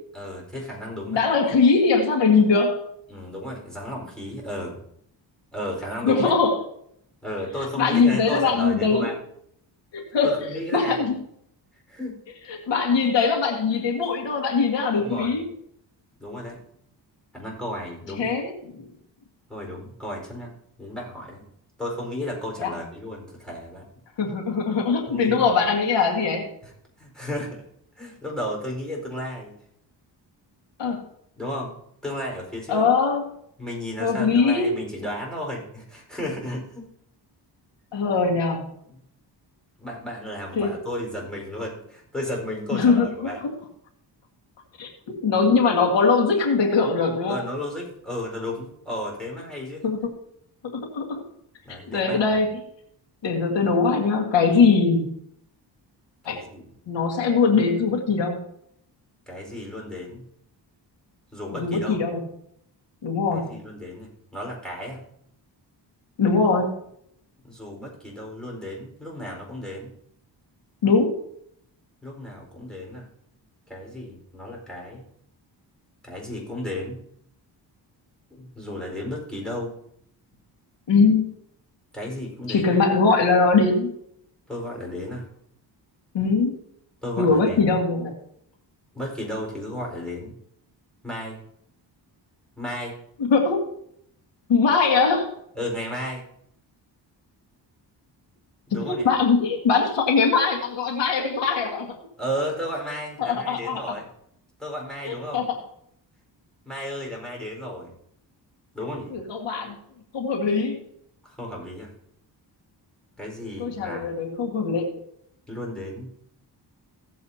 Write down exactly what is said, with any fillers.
Ờ, thế khả năng đúng đấy. Đã là khí thì làm sao mà nhìn được? Ừ, đúng rồi, rắn lỏng khí. Ờ, ờ, khả năng Đúng đúng đấy. không? Ờ, tôi không Bạn nghĩ nhìn đến thấy câu là trả bạn lời nhìn này của thấy. bạn. Tôi không nghĩ đấy. Bạn bạn nhìn thấy là bạn chỉ nhìn thấy bụi thôi, bạn nhìn ra là được Đúng rồi, khí. đúng rồi đấy. Khả năng câu này đúng. Thế Câu này đúng, câu này chấp nhận. Đến bạn hỏi đấy. Tôi không nghĩ là câu trả lời đấy luôn, thật thề bạn. Không thì nghĩ lúc mà luôn. bạn đang nghĩ là cái gì ấy? Lúc đầu tôi nghĩ là tương lai, Ờ, đúng không? Tương lai ở phía trước. ờ, Mình nhìn làm hợp sao tương lai, lý. mình chỉ đoán thôi. Ờ nhờ. Bạn bạn làm Thế quả tôi giật mình luôn. Tôi giật mình câu trả lời của bạn. nó nhưng mà nó có logic không thể tưởng được đúng Ờ, nó không? logic, ờ, nó đúng. Ờ, thế mới hay chứ. Đấy, đến Thế bạn này. đây, để giờ tôi đố bạn nhá. Cái gì Cái gì? nó sẽ luôn đến dù bất kỳ đâu? Cái gì luôn đến dù bất Dù kỳ bất kỳ đâu? đâu. Đúng Cái rồi. gì luôn đến này? Nó là cái à? Đúng rồi. Dù bất kỳ đâu luôn đến, lúc nào nó cũng đến. Đúng. Lúc nào cũng đến à? Cái gì? Nó là cái. Cái gì cũng đến, dù là đến bất kỳ đâu. Ừ. Cái gì cũng Chỉ đến. cần bạn gọi là nó đến. Tôi gọi là đến à? Ừ. Tôi Dù gọi ở là bất kỳ đến. đâu đúng không? Bất kỳ đâu thì cứ gọi là đến. Mai. Mai. Mai á? Ừ, ngày mai. Đúng rồi. bạn bạn gọi ngày mai, bạn gọi mai với mai à? Ờ, tôi gọi mai là mai đến rồi. Tôi gọi mai đúng không? Mai ơi là mai đến rồi. Đúng không nhỉ? Không bạn, không hợp lý. Không hợp lý à? Cái Câu gì trả lời mà này không hợp lý. luôn đến,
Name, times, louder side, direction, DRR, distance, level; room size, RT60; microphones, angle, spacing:
voice 1, 0.1-1.2 3.1-4.8 5.5-6.3 7.2-9.2 10.2-11.1 11.9-12.2 14.9-15.3 16.2-16.6 17.3-18.3 19.5-20.5 20.8-21.4 21.8-23.8 25.1-25.5 26.6-26.7 27.0-27.6 28.0-29.5 31.4-31.7 32.0-32.9 33.6-36.8 38.8-39.0 39.8-43.4 47.3-49.9 51.6-52.4 56.3-56.7 59.3-60.2 61.3-62.0 63.3-65.0 67.4-69.9 72.0-73.1 73.7-75.0 76.0-77.0 78.3-79.7 81.9-82.8 84.5-85.3 87.0-87.7 88.9-90.3 91.0-91.4 92.6-93.0 95.5-96.2 98.7-99.1 102.2-104.1 104.6-105.4 106.7-107.9 108.7-109.1 111.2-111.9 113.1-114.1 115.5-116.2, left 1 dB, ahead, -2 dB, 4.6 m, -33 dB
voice 2, 1.1-2.8 6.0-6.5 7.8-9.1 9.9-11.2 12.5-15.4 18.2-18.9 22.6-22.7 24.2-26.5 30.8-31.0 32.7-33.3 34.0-34.7 37.9-38.7 40.5-40.7 42.7-43.5 44.8-47.4 49.8-50.1 50.7-51.2 51.9-52.6 53.2-55.2 56.3-56.4 56.9-58.4 61.5-62.2 63.0-63.6 66.2-66.7 70.8-71.1 80.9-81.3 82.5-83.9 86.1-86.5 87.2-88.1 93.2-93.6 94.5-95.3 98.8-101.9 103.2-104.0 105.0-105.6 109.1-109.7 110.1-110.8 113.6-114.9, left 4 dB, 80° left, 1 dB, 1.9 m, -21 dB
16.5 x 7.6 x 2.8 m, 0.71 s
cardioid pair, 90°, 43 cm